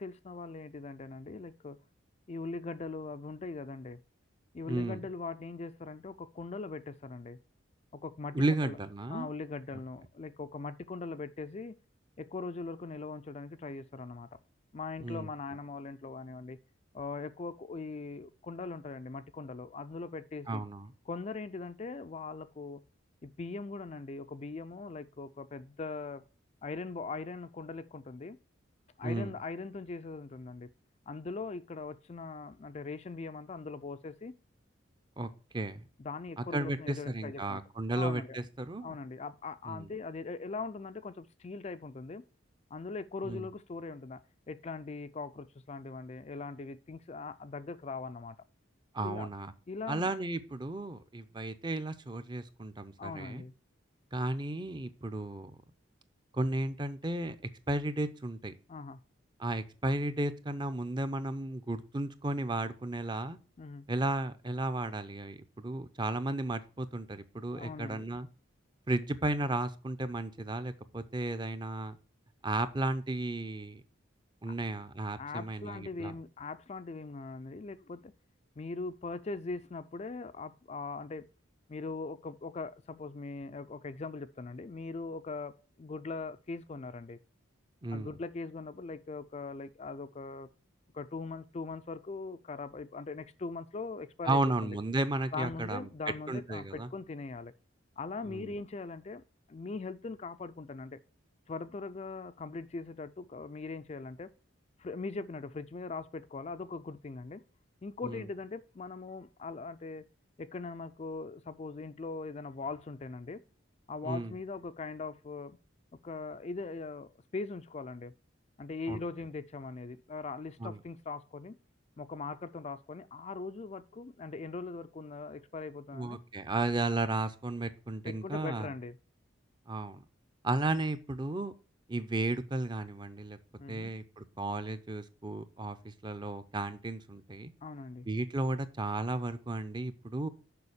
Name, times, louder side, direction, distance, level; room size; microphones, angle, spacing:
voice 1, 0.0-1.8 2.3-4.0 4.5-7.4 7.9-8.4 8.6-8.8 9.1-11.8 12.2-14.4 14.7-16.6 16.9-20.6 21.1-22.8 23.2-26.2 26.6-28.4 29.0-30.7 31.1-34.3 36.0-37.6 37.9-38.4 38.8-42.2 42.7-44.2 44.5-48.4 49.0-49.3 49.7-50.1 53.0-53.5 58.7-59.0 63.6-63.9 67.5-68.1 74.5-74.6 75.2-78.1 78.6-81.3 81.7-87.2 87.9-90.5 90.9-94.8 95.3-97.5 98.0-99.2 99.5-101.0 101.5-104.3 104.8-107.4 107.8-110.1 110.4-113.4 113.9-115.6 116.0-118.1 118.6-121.6 122.0-126.2 128.0-129.0 133.6-133.9 137.6-138.1, left 3 dB, 30° left, 0.4 m, -41 dB
voice 2, 4.7-5.0 8.3-9.3 15.0-15.3 20.5-20.9 29.0-29.3 35.2-35.8 36.4-39.0 39.7-39.9 43.2-43.5 48.9-49.5 49.9-53.4 54.1-55.6 56.3-57.4 57.7-58.5 59.4-63.4 63.9-68.3 68.9-72.0 72.4-73.8 74.4-76.1 87.8-88.2 94.3-95.9 96.3-96.9 98.3-98.5 108.0-108.2 114.0-114.3 118.9-119.0 120.6-120.8 125.9-128.7 129.7-130.0 130.4-131.5 131.9-133.4 133.7-137.5 138.1-140.3, right 2 dB, 20° right, 0.6 m, -34 dB
6.9 x 5.2 x 6.3 m
head